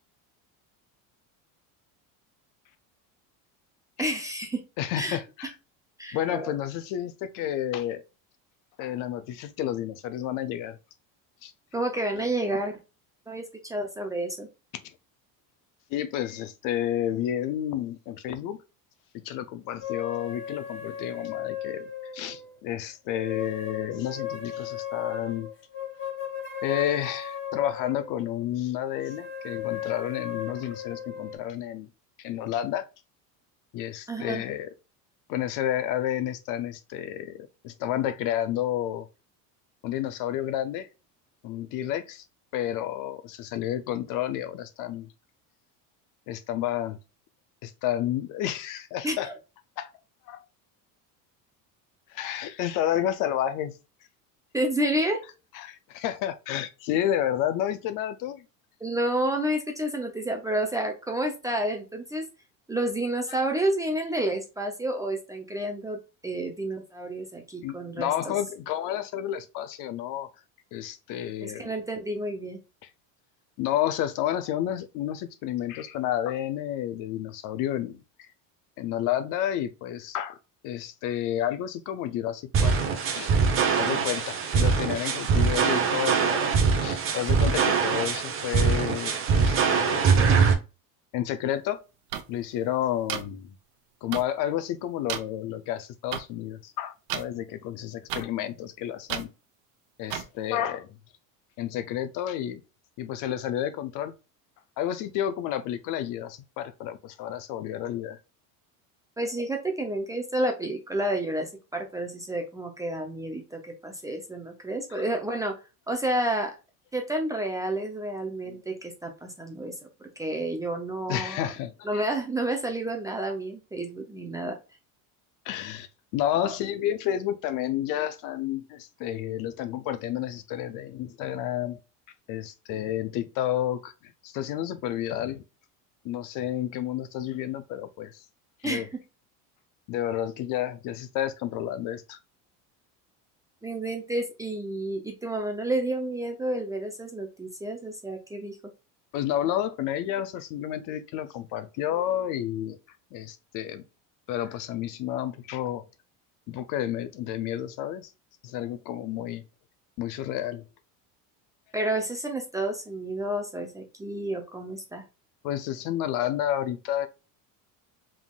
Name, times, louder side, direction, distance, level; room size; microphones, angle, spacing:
voice 1, 4.0-4.6 4.9-5.2 6.0-6.5 11.7-12.8 13.3-14.5 34.1-34.4 49.0-49.3 54.5-55.2 58.8-62.2 62.7-68.3 71.4-72.6 109.2-115.6 115.9-116.6 116.9-121.5 121.8-124.6 126.4-126.5 138.6-139.0 143.6-148.6 161.7-165.0, right 1 dB, 10° right, 0.5 m, -30 dB
voice 2, 4.8-5.5 6.1-8.0 8.8-10.8 11.4-11.5 14.8-14.9 15.9-18.6 19.2-25.5 26.6-31.9 32.2-32.8 33.7-34.7 35.3-39.1 39.8-40.9 41.4-42.2 42.5-45.1 46.3-47.0 47.6-49.3 49.8-49.9 50.3-50.4 52.1-53.7 55.5-58.4 63.3-63.4 67.6-70.3 70.7-71.7 73.6-78.3 78.8-80.4 80.6-82.8 83.1-83.3 83.8-90.2 91.1-91.8 92.3-93.5 94.0-99.3 100.0-100.9 101.6-102.6 103.0-104.1 104.8-108.2 118.5-118.6 121.1-122.0 125.5-125.9 126.1-131.8 132.3-135.4 136.0-138.2 138.6-138.9 139.9-142.2 149.1-152.8 153.1-153.8 154.3-155.8 156.5-158.1 158.4-159.4 160.0-160.6 165.4-167.1, left 11 dB, 50° left, 0.6 m, -30 dB
sound 1, 19.8-22.6 23.1-28.3 28.9-31.4, left 9 dB, 30° left, 1.4 m, -36 dB
sound 2, 82.5-90.5, right 5 dB, 30° right, 0.9 m, -23 dB
sound 3, 92.1-92.2 93.1-93.2 94.1-94.2 95.1-95.2 96.1-96.2 97.1-97.2 98.1-98.2 99.1-99.2 100.1-100.2, right 10 dB, 65° right, 0.9 m, -31 dB
5.0 x 3.6 x 2.3 m
cardioid pair, 155°, 42 cm